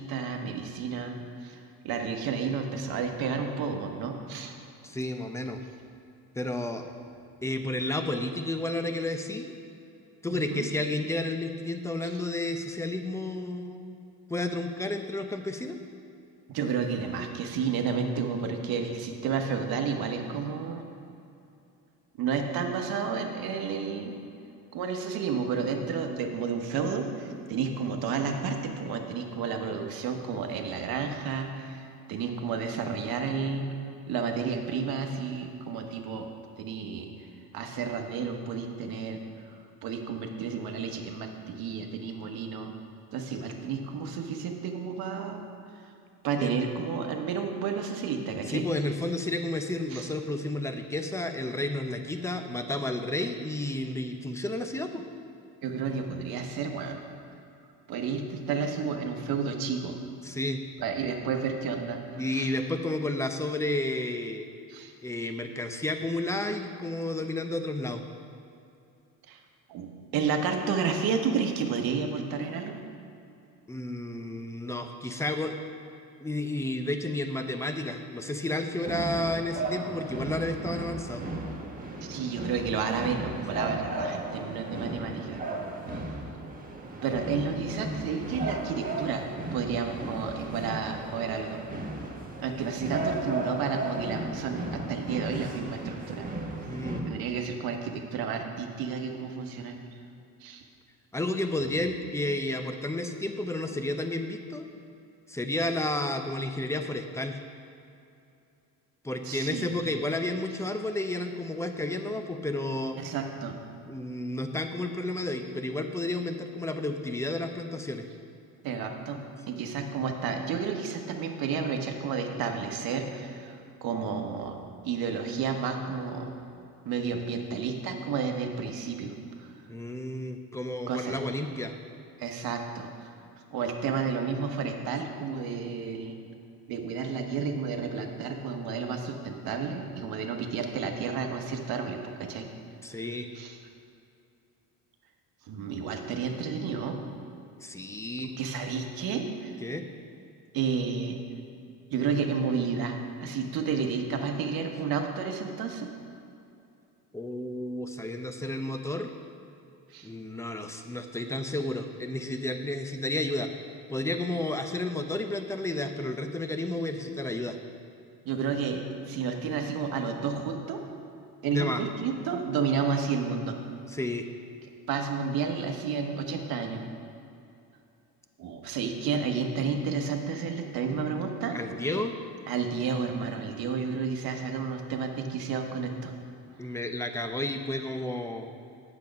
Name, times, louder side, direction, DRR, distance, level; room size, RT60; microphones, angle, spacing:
voice 1, 0.0-4.6 10.3-10.7 12.0-12.2 16.5-20.8 22.2-24.2 24.7-33.7 34.1-36.3 36.6-37.1 37.5-39.2 39.5-42.7 43.1-45.4 46.2-48.6 49.9-50.1 55.6-57.0 57.9-59.9 60.8-62.5 64.7-64.9 69.3-69.4 69.7-72.8 82.1-85.4 87.0-89.2 89.5-91.6 92.4-96.3 97.0-99.8 100.4-100.6 109.2-109.7 113.0-113.6 118.6-126.3 126.8-129.5 130.9-131.2 132.2-132.9 133.5-136.2 136.7-142.5 143.3-143.6 145.5-147.0 148.2-149.6 150.5-151.2 151.9-155.9 159.9-160.1 168.2-170.8 171.4-173.6 174.9-176.8 178.4-181.6 182.5-186.1, right 6 dB, 70° right, 4 dB, 1.1 m, -31 dB
voice 2, 4.8-5.6 6.4-6.9 7.4-9.5 10.2-14.0 14.3-15.8 43.5-43.6 46.4-46.5 48.5-55.0 60.2-60.6 62.2-64.5 65.0-68.0 73.7-75.6 76.2-81.2 96.7-97.1 101.1-104.7 105.3-107.4 109.0-113.0 113.9-118.1 129.7-131.7 142.8-143.3 147.6-148.3 149.6-149.8 157.1-159.1 160.0-163.5 163.9-167.6 171.5-171.8 173.9-174.3 181.5-182.1 186.6-188.5, left 1 dB, 5° left, 6 dB, 0.7 m, -31 dB
sound 1, 78.8-97.0, right 2 dB, 20° right, 1.4 m, -35 dB
8.3 x 7.3 x 5.2 m, 2.6 s
cardioid pair, 85°, 37 cm